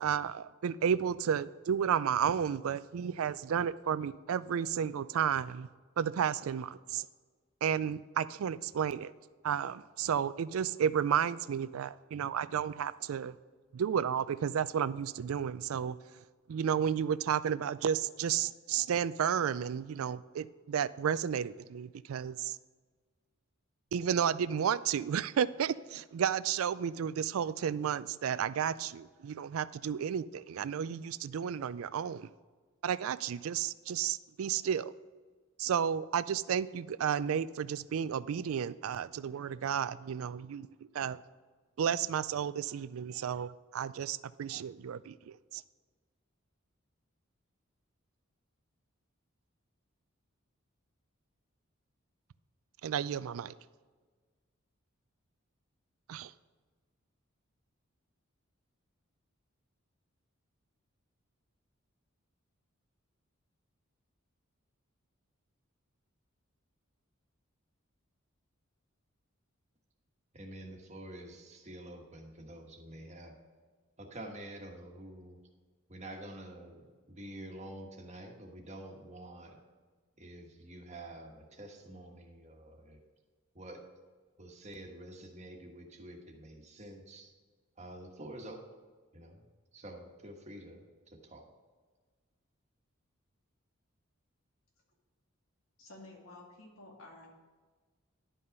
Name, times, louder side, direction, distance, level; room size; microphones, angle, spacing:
voice 1, 0.0-5.7 6.0-7.1 7.6-9.1 9.4-13.3 13.7-16.0 16.5-22.6 23.9-32.3 32.8-34.9 35.6-40.7 40.9-41.2 41.8-45.6 52.8-53.5 56.1-56.3, right 8 dB, 85° right, 0.4 m, -32 dB
voice 2, 70.3-73.4 74.0-75.4 75.9-79.6 80.2-83.0 83.5-83.8 84.4-87.3 87.8-88.6 89.1-89.5 89.7-91.5, right 1 dB, 35° right, 1.3 m, -48 dB
voice 3, 95.8-97.3, left 2 dB, 85° left, 2.3 m, -52 dB
11.0 x 5.5 x 5.1 m
head